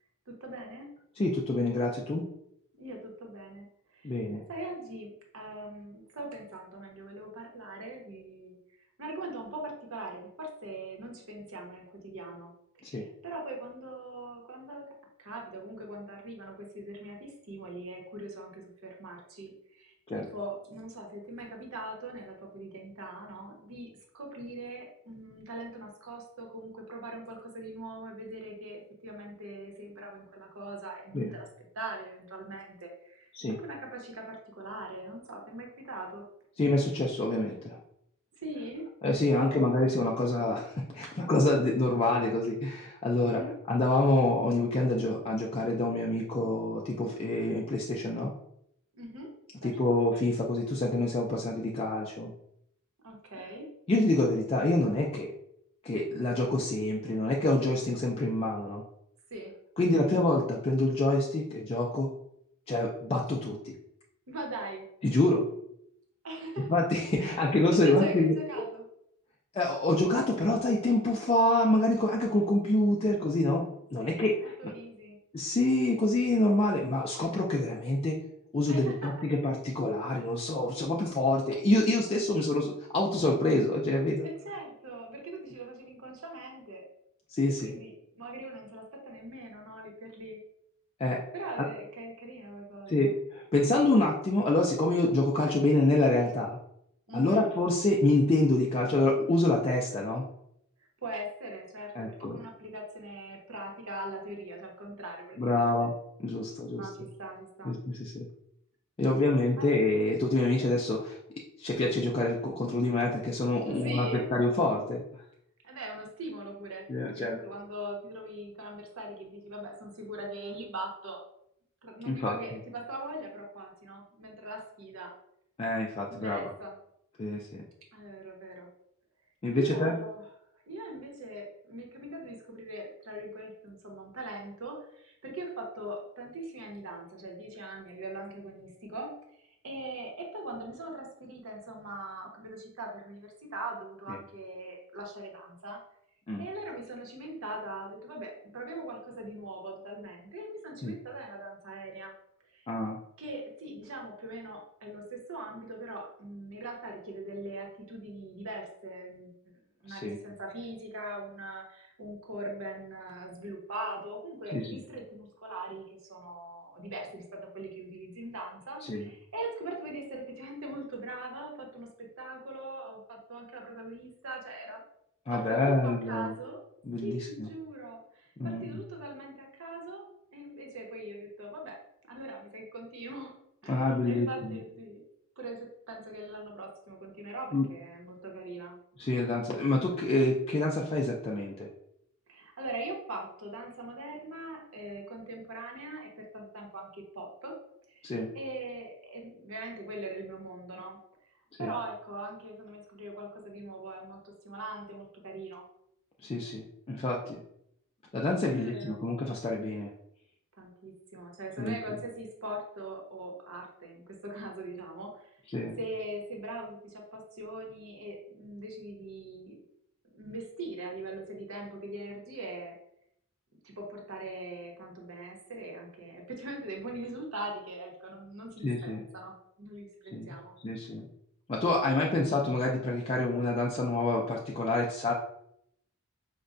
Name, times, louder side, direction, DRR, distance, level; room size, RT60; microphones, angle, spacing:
voice 1, 0.3-0.9 2.8-3.7 3.9-4.1 4.5-8.6 9.0-14.9 15.2-31.5 31.7-36.3 38.4-38.9 39.3-39.7 41.0-41.2 43.2-43.5 48.9-49.3 49.6-49.9 53.0-53.7 59.3-59.5 60.0-60.1 64.3-64.8 66.2-66.7 67.2-68.9 74.0-75.2 78.7-79.1 84.2-86.8 87.4-90.4 91.3-93.1 97.1-97.5 100.8-105.6 106.7-107.8 109.6-109.7 113.6-114.3 115.6-116.9 117.2-121.2 121.8-125.1 126.1-126.8 127.9-128.7 129.5-130.3 130.7-139.1 139.4-145.8 146.4-152.1 152.5-152.6 153.2-159.3 159.8-174.8 175.3-176.6 177.0-180.1 180.3-181.8 182.1-183.3 183.6-185.0 185.4-188.8 192.3-197.5 197.9-201.0 201.6-205.7 208.5-209.0 210.6-215.3 215.8-219.6 220.1-222.7 223.6-230.5, right 1 dB, 70° right, 1 dB, 0.8 m, -41 dB
voice 2, 1.2-2.3 4.0-4.4 12.8-13.0 20.1-20.2 31.1-31.3 33.3-33.6 36.6-37.8 39.0-43.4 43.7-48.3 49.6-52.3 53.9-55.3 55.8-58.8 59.8-62.1 62.7-63.7 65.0-65.4 66.7-68.7 69.5-74.5 75.3-78.1 78.5-84.2 87.3-87.7 91.0-91.2 91.6-91.7 92.9-96.6 97.1-100.2 102.0-102.4 105.4-105.9 106.2-106.8 107.7-108.3 109.0-111.2 111.6-115.0 116.9-117.4 122.1-122.3 125.6-126.4 127.2-127.6 129.4-129.9 146.3-146.4 150.8-150.9 152.7-153.0 159.9-160.2 164.5-164.6 168.9-169.0 175.3-176.3 176.9-177.5 178.4-178.7 183.7-184.3 187.5-187.6 189.0-191.7 198.0-198.3 201.6-201.7 206.2-207.4 208.1-209.9 211.6-211.8 215.5-215.7 228.6-229.0 230.1-230.3 230.6-231.1 231.5-235.1, left 2 dB, 25° left, -1 dB, 0.3 m, -27 dB
5.0 x 2.2 x 2.5 m, 0.74 s
head